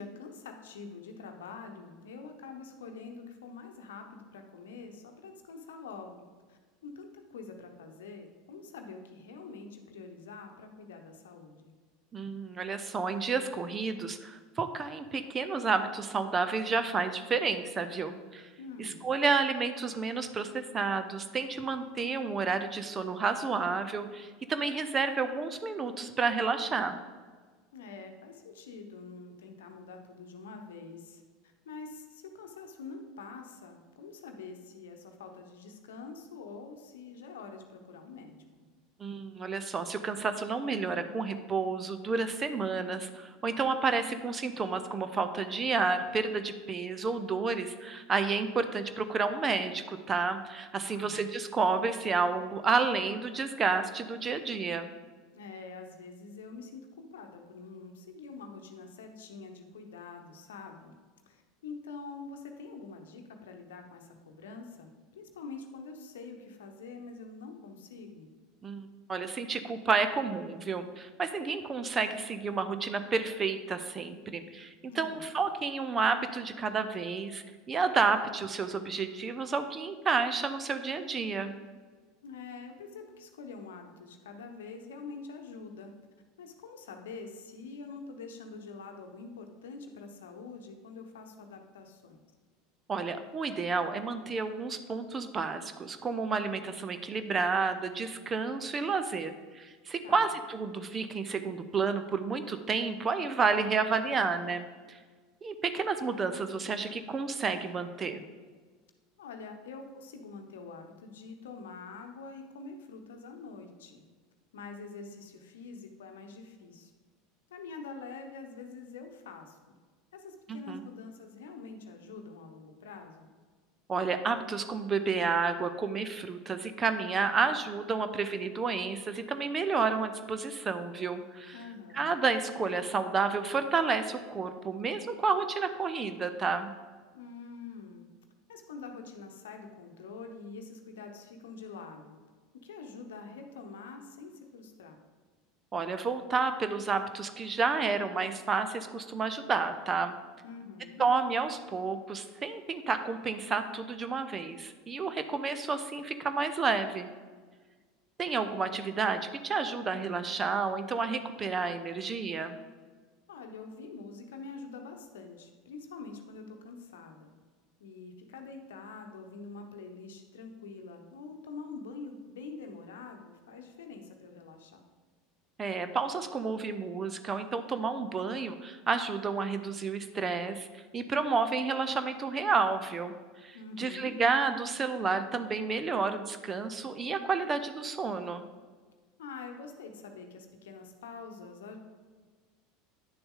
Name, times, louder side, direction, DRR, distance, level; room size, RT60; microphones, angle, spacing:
voice 1, 0.0-6.2 6.5-11.7 18.6-19.0 27.7-38.5 50.9-51.3 55.3-60.9 61.3-68.3 74.9-75.3 82.2-85.9 86.4-92.2 100.0-100.2 109.2-114.0 114.5-116.9 117.5-119.8 120.1-123.3 131.5-132.1 137.1-138.1 138.5-142.2 142.6-145.0 150.4-151.1 163.3-167.3 167.8-174.8 183.5-184.1 189.2-191.8, left 4 dB, 70° left, 5 dB, 0.9 m, -46 dB
voice 2, 12.1-18.5 18.8-27.0 39.0-54.9 68.6-81.5 92.9-105.0 105.4-108.2 120.5-120.8 123.9-131.6 131.9-136.7 145.7-150.1 151.0-157.1 158.2-162.6 175.6-183.1 183.4-188.5, right 4 dB, 25° right, 10 dB, 0.7 m, -31 dB
9.8 x 6.8 x 3.8 m, 1.4 s
figure-of-eight pair, 75°, 0 cm